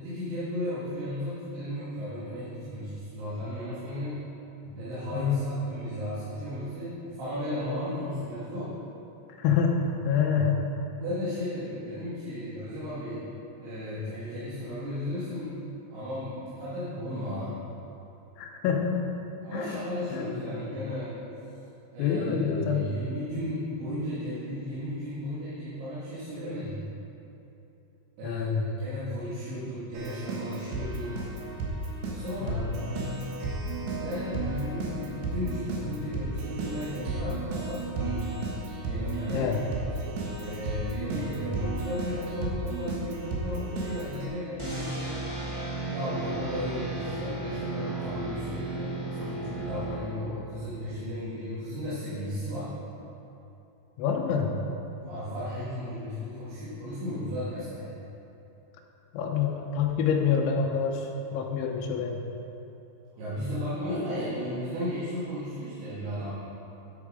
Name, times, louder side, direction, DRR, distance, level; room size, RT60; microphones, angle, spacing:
voice 1, 0.0-4.2 4.7-8.7 11.0-13.2 13.6-15.6 15.9-17.6 19.4-21.2 21.9-26.8 28.2-31.3 32.1-32.7 33.8-38.3 38.8-39.5 40.0-45.1 45.9-52.7 54.9-57.9 63.1-66.3, left 1 dB, 85° right, -12 dB, 4.6 m, -35 dB
voice 2, 5.1-5.5 9.4-9.8 10.0-10.6 18.4-18.9 19.5-19.8 20.1-20.8 22.0-22.9 28.2-28.7 32.4-33.3 39.3-39.6 54.0-54.5 59.1-62.2, left 7 dB, 90° left, 2 dB, 3.3 m, -27 dB
Keyboard (musical), 29.9-44.3, right 3 dB, 70° right, 3.5 m, -34 dB
sound 1, 44.6-50.5, right 2 dB, 35° right, 0.4 m, -34 dB
11.5 x 8.2 x 5.1 m, 3.0 s
omnidirectional pair, 5.2 m